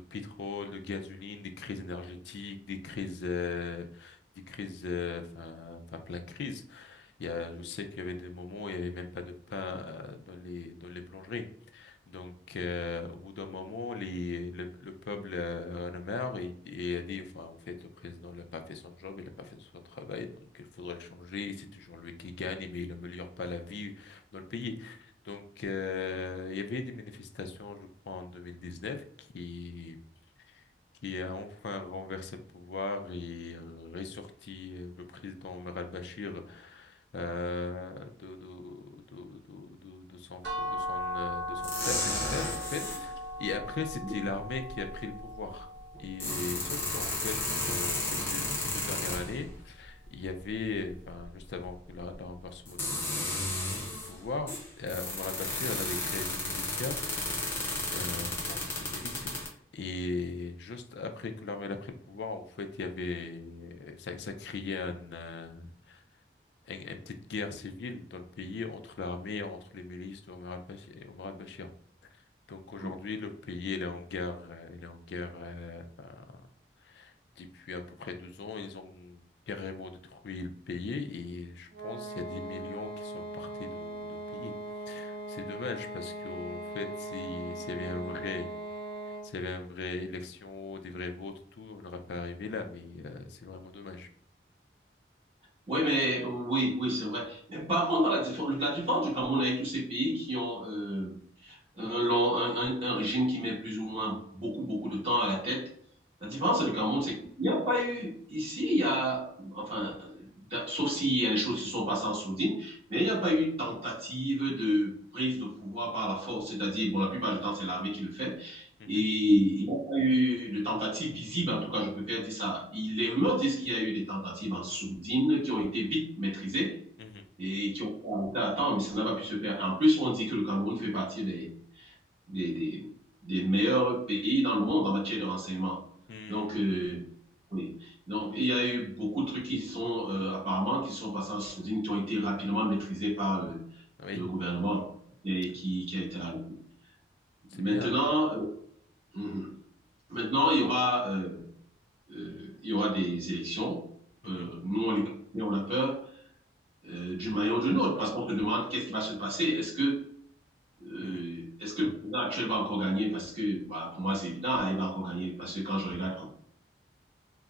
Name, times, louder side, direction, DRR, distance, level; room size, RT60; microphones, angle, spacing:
voice 1, 0.0-4.2 4.5-11.5 11.7-30.0 30.5-30.6 31.0-43.1 43.4-45.7 46.0-53.3 53.8-57.5 57.9-59.3 59.7-66.0 66.7-71.7 72.5-76.4 76.8-84.5 84.9-88.5 89.2-94.1 106.2-106.4 118.8-119.0 127.0-127.2 136.1-136.5 144.0-144.2 147.5-147.9 154.2-154.5 161.0-161.2, left 4 dB, 75° left, 7 dB, 0.4 m, -39 dB
sound 1, 40.4-46.3, left 1 dB, 85° right, 1.2 m, -38 dB
sound 2, 41.6-43.1 44.6-44.7 45.9-49.5 51.6-51.7 52.7-54.2 54.5-59.5, left 2 dB, 15° left, 0.6 m, -33 dB
sound 3, 81.7-89.4, right 2 dB, 50° right, 0.5 m, -40 dB
voice 2, 95.7-101.2 101.4-105.7 106.2-126.8 127.4-131.9 132.3-132.9 133.2-135.8 136.3-137.0 137.5-143.6 144.1-144.8 145.2-146.6 147.5-148.4 149.1-149.5 150.1-151.5 152.1-153.8 154.2-156.0 156.8-160.1 160.8-166.2, equal, 35° right, -5 dB, 1.2 m, -30 dB
3.8 x 2.1 x 2.3 m, 0.62 s
head